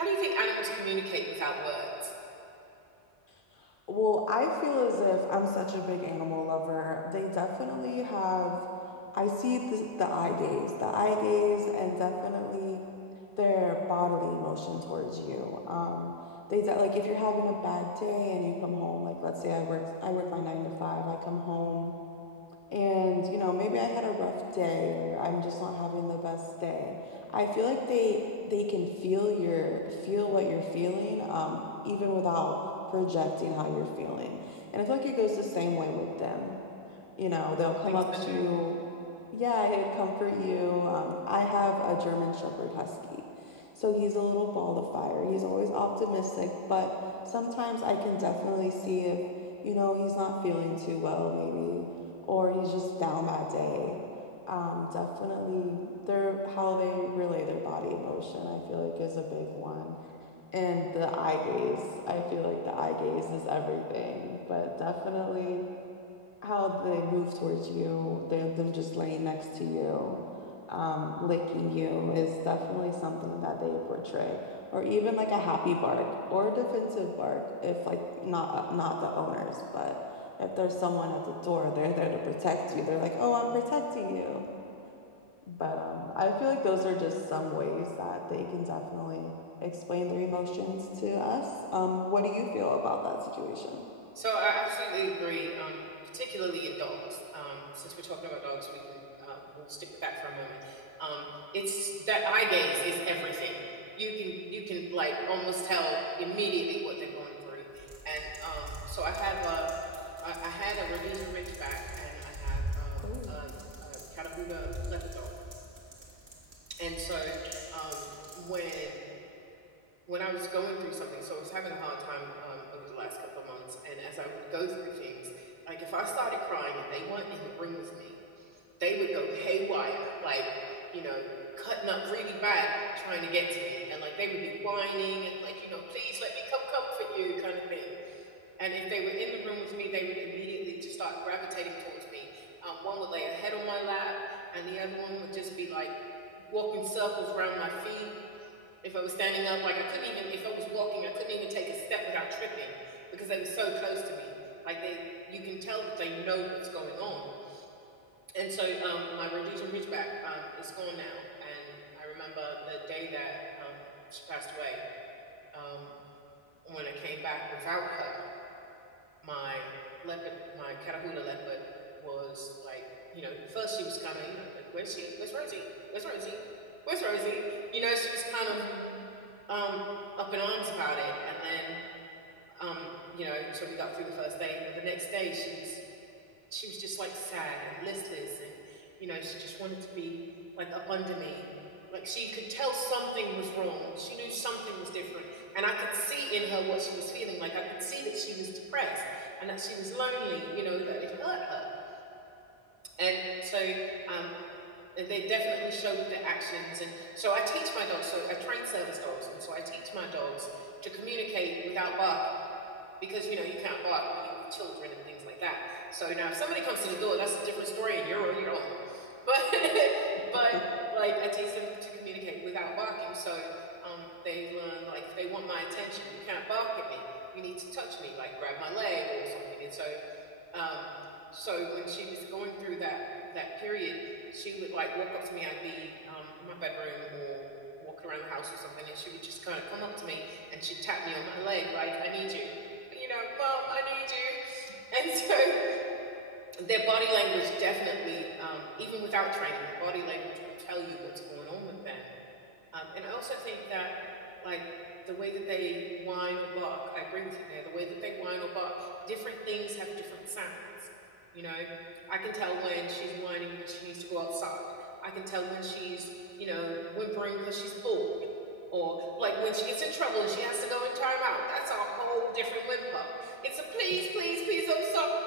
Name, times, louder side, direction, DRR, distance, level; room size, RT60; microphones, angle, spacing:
voice 1, 0.0-2.1 37.9-38.0 38.3-38.4 94.2-95.9 96.1-101.2 101.5-103.6 104.0-109.7 110.2-113.0 113.3-113.5 113.8-115.3 116.8-118.1 118.4-119.0 120.1-128.1 128.8-130.4 130.9-131.3 131.6-137.9 138.6-144.1 144.5-145.9 146.5-148.1 148.8-152.7 153.1-154.3 154.6-155.0 155.3-157.6 158.3-163.8 164.1-164.8 165.5-165.9 166.6-168.3 169.2-169.7 170.0-171.6 172.0-172.8 173.1-175.6 175.9-176.4 176.9-178.6 179.5-179.8 180.2-181.8 182.5-185.8 186.5-190.2 190.6-191.4 191.9-201.7 203.0-204.3 205.0-212.3 213.1-220.6 220.9-223.5 223.8-227.0 227.3-230.0 230.5-230.9 231.3-233.0 233.3-234.0 234.3-237.5 237.8-242.5 242.9-245.8 246.6-252.0 252.7-253.9 254.4-254.6 255.1-260.6 261.3-261.7 262.1-264.7 265.0-266.1 266.4-268.2 268.7-275.1, right 3 dB, 45° right, 1 dB, 1.3 m, -34 dB
voice 2, 3.9-8.6 9.1-12.8 13.4-16.1 16.5-21.9 22.7-32.6 32.9-36.6 37.2-38.8 39.3-49.2 49.6-51.8 52.3-54.0 54.5-60.0 60.5-65.7 66.4-70.2 70.7-80.0 80.4-84.4 85.5-89.3 89.6-93.8 113.0-113.4 178.5-178.9, left 4 dB, 60° left, 3 dB, 0.8 m, -30 dB
sound 1, 107.7-118.8, right 1 dB, 80° right, 2.1 m, -41 dB
13.0 x 8.2 x 6.4 m, 2.9 s
omnidirectional pair, 1.1 m